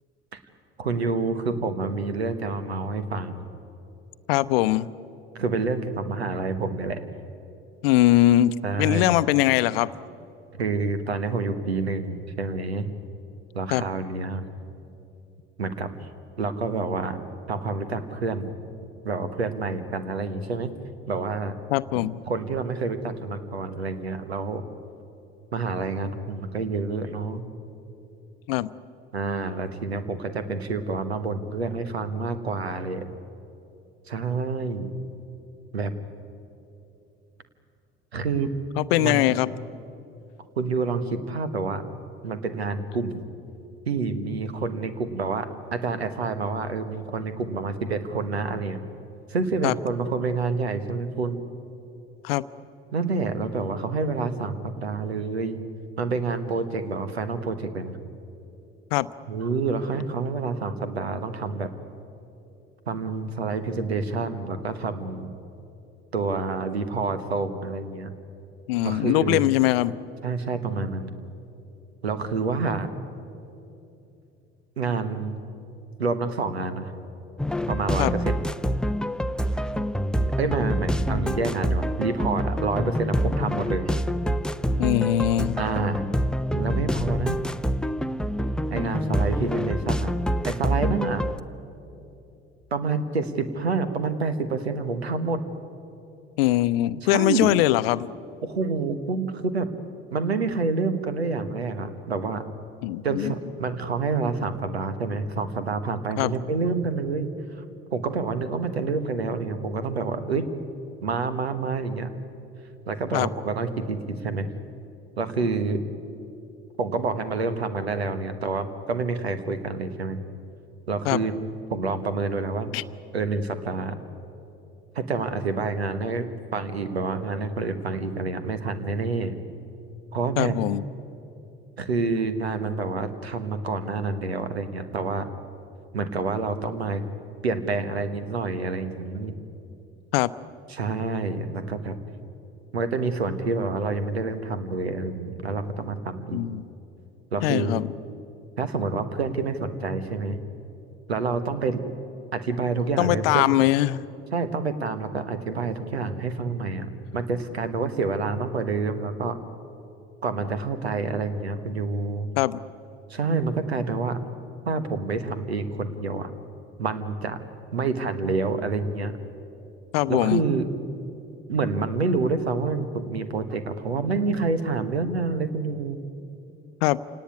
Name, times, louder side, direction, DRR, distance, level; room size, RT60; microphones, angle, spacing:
voice 1, 0.8-3.4 5.3-7.0 8.6-9.2 10.6-12.9 13.5-14.4 15.6-16.1 16.4-17.2 17.5-18.5 19.0-20.7 21.1-21.5 22.3-24.6 25.5-27.4 29.1-33.0 34.1-34.9 35.7-35.9 38.1-38.5 39.0-39.4 40.6-41.8 42.2-43.2 43.9-48.8 49.3-51.4 52.9-55.6 56.0-58.0 59.3-61.7 62.9-65.3 66.1-68.1 68.8-69.4 70.2-71.1 72.0-72.9 74.8-75.4 76.0-76.9 77.7-78.4 80.4-83.9 85.6-86.0 86.5-87.4 88.7-90.1 90.4-91.2 92.7-95.4 97.1-97.5 98.4-99.7 100.1-102.4 103.0-107.3 107.9-110.5 111.0-112.1 112.9-114.5 115.2-115.9 116.8-120.2 120.9-121.3 121.7-122.7 123.1-123.9 124.9-126.3 126.5-129.3 130.1-130.5 131.8-135.3 135.9-137.0 137.4-139.3 140.7-141.9 142.7-146.5 147.3-147.7 148.6-150.4 151.1-151.8 152.3-153.5 154.3-159.4 160.2-162.3 163.1-164.2 164.6-166.3 166.8-167.4 167.7-169.2 170.1-170.7 171.5-176.0, right 4 dB, 85° right, 11 dB, 1.3 m, -28 dB
voice 2, 4.3-4.9 7.8-9.9 13.7-13.8 21.7-22.2 28.5-28.7 38.8-39.5 49.6-49.7 52.2-52.4 58.9-59.1 68.7-69.9 78.0-78.1 84.8-85.6 96.4-98.1 102.8-103.3 106.2-106.3 113.1-113.3 121.0-121.2 122.7-122.8 130.4-130.8 140.1-140.3 146.3-146.6 147.4-147.9 153.0-154.0 162.4-162.6 169.9-170.4 176.8-177.0, left 15 dB, 70° left, 16 dB, 0.7 m, -21 dB
sound 1, 77.4-91.4, equal, 5° left, 0.6 m, -26 dB
27.0 x 18.5 x 9.7 m, 2.8 s
figure-of-eight pair, 55°, 31 cm